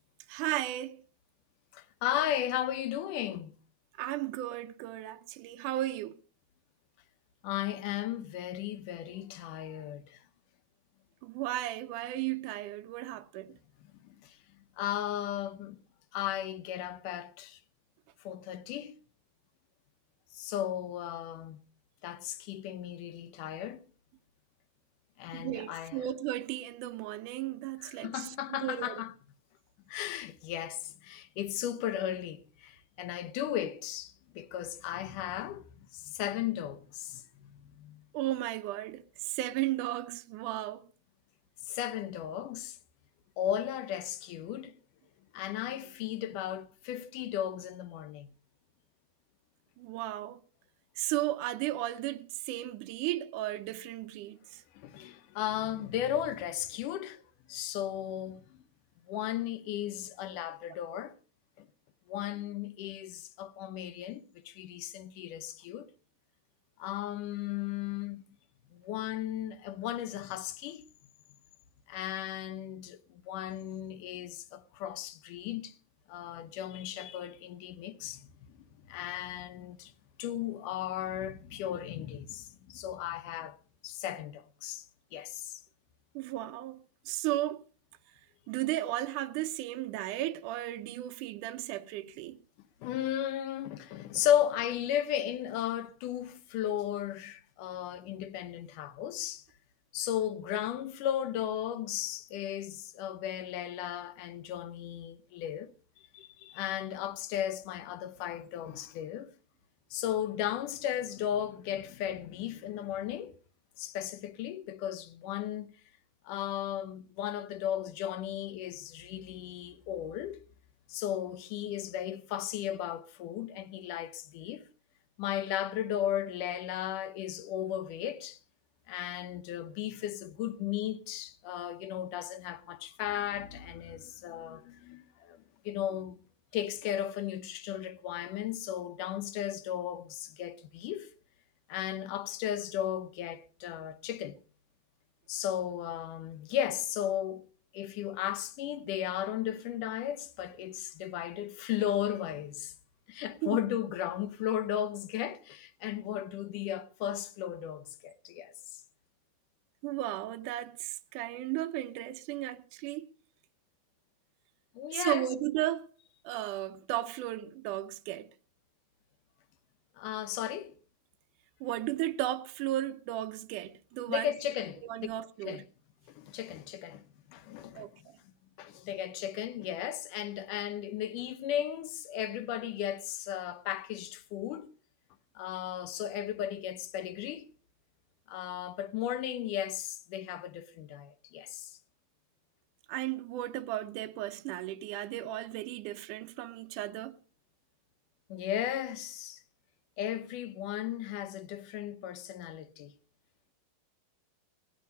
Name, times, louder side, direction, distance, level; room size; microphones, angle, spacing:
voice 1, 0.3-1.0 4.0-6.2 11.2-13.5 25.3-29.0 38.1-40.9 49.8-50.4 51.0-54.6 86.2-87.6 88.5-92.4 153.4-153.6 159.8-163.1 164.9-165.9 166.2-168.3 171.6-174.3 174.8-175.6 177.8-177.9 192.9-197.2, right 14 dB, 80° right, 1.8 m, -35 dB
voice 2, 1.7-3.5 7.4-10.2 14.2-14.4 14.8-15.8 16.1-17.6 18.2-19.0 20.3-21.6 22.0-23.9 25.2-26.0 27.8-29.1 29.9-38.0 41.6-42.8 43.4-44.8 45.3-48.3 54.7-57.2 57.5-58.6 59.1-61.2 61.6-61.7 62.1-65.9 66.8-68.2 68.7-70.8 71.9-75.8 76.1-79.9 80.2-83.6 83.8-84.9 85.1-85.6 92.8-99.4 99.9-105.7 106.1-109.3 109.9-113.4 113.8-115.7 116.2-120.4 120.9-124.7 125.2-128.4 128.9-136.2 136.5-141.1 141.7-144.4 145.3-147.5 147.7-152.7 153.1-158.8 164.8-165.3 170.0-170.7 174.1-175.1 175.4-175.6 176.2-177.9 178.6-184.7 185.4-187.5 188.3-191.8 198.3-199.4 200.0-202.9, left 11 dB, 70° left, 2.1 m, -35 dB
18.5 x 10.0 x 5.3 m
omnidirectional pair, 4.6 m